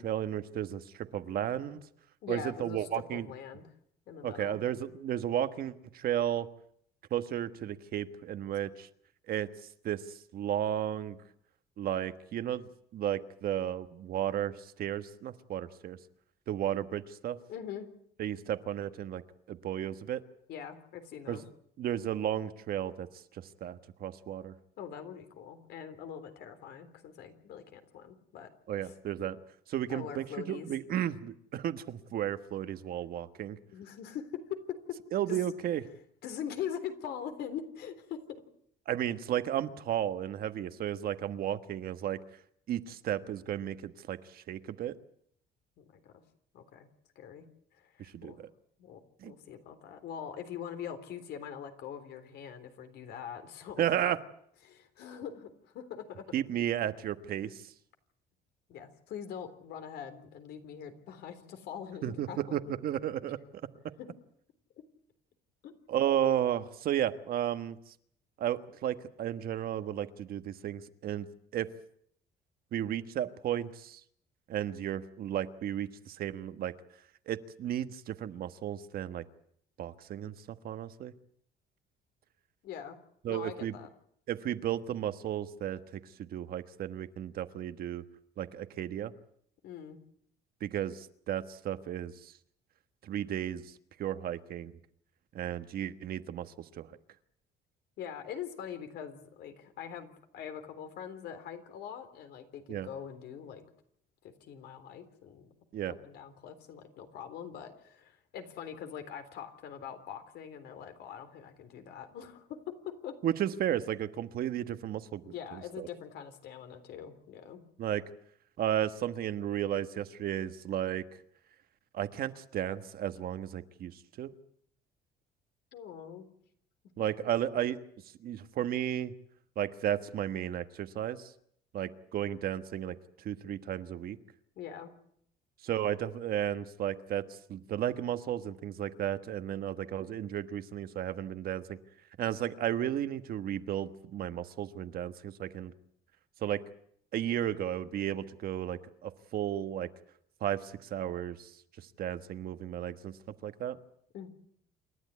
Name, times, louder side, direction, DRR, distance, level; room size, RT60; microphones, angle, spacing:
voice 1, 0.0-1.8 2.3-3.3 4.2-6.5 7.1-8.9 9.3-9.5 9.8-11.2 11.8-12.6 12.9-16.0 16.5-17.4 18.2-19.2 19.5-20.2 21.3-21.4 21.8-23.1 23.3-24.5 28.7-29.4 29.7-33.6 35.1-35.8 38.9-42.2 42.7-45.0 48.0-48.5 49.2-49.3 53.8-54.2 56.3-57.7 62.0-63.4 65.9-67.8 68.4-71.3 71.5-71.7 72.7-74.0 74.5-76.7 77.3-79.2 79.8-80.3 80.6-81.1 83.2-83.7 84.3-85.8 86.2-88.0 88.4-89.1 90.6-92.3 93.0-93.7 94.0-94.7 95.3-96.9 102.7-102.9 105.7-105.9 113.2-115.9 117.8-118.0 118.6-121.1 121.9-124.3 127.0-127.8 128.2-129.1 129.6-131.3 131.7-134.2 135.6-137.2 137.5-141.8 142.2-145.7 146.4-146.6 147.1-149.9 150.4-151.5 151.8-153.2 153.4-153.8, right 11 dB, 60° right, 11 dB, 1.3 m, -33 dB
voice 2, 2.2-3.7 4.1-4.6 17.5-17.9 20.5-21.4 24.8-28.5 28.8-28.9 29.9-30.7 33.7-34.4 35.3-35.4 36.2-38.2 45.8-46.1 46.5-46.9 47.2-47.5 47.8-48.4 48.8-53.9 54.6-56.4 58.7-62.6 64.0-64.1 65.6-65.7 82.6-83.0 83.3-83.9 89.6-90.0 98.0-103.7 104.5-105.5 105.9-112.6 113.0-113.1 115.3-117.7 125.7-126.3 134.6-134.9 154.1-154.3, left 8 dB, 75° left, 8 dB, 3.6 m, -43 dB
28.0 x 12.0 x 9.6 m, 0.68 s
cardioid pair, 110°, 17 cm